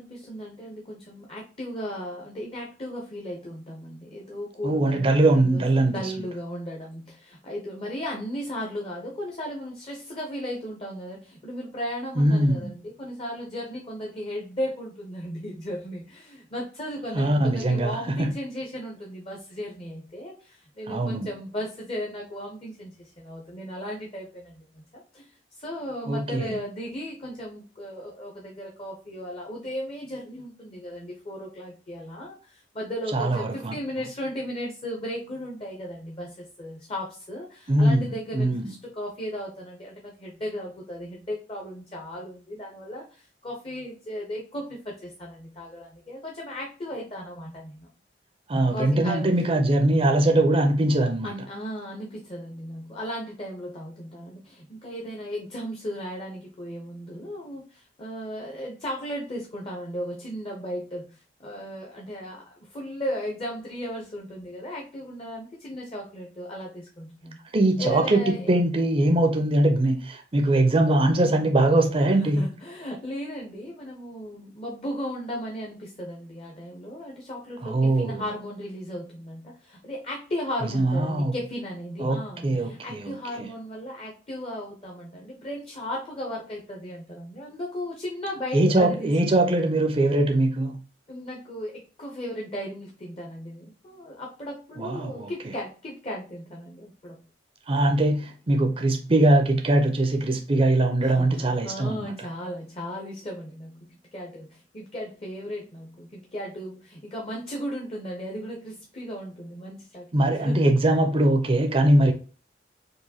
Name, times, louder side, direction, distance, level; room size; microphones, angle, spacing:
voice 1, 0.0-47.9 48.7-49.3 51.2-67.4 67.8-68.5 72.2-89.1 91.1-97.2 101.0-110.7, equal, 35° left, 0.8 m, -36 dB
voice 2, 4.6-6.1 12.2-12.7 17.1-18.3 20.9-21.3 26.1-26.6 33.1-33.7 37.7-38.7 48.5-51.3 67.5-72.5 77.6-78.2 80.6-81.3 82.0-83.5 88.5-90.8 94.8-95.3 97.7-102.1 110.1-112.1, right 1 dB, 30° right, 0.5 m, -22 dB
4.7 x 2.6 x 2.8 m
head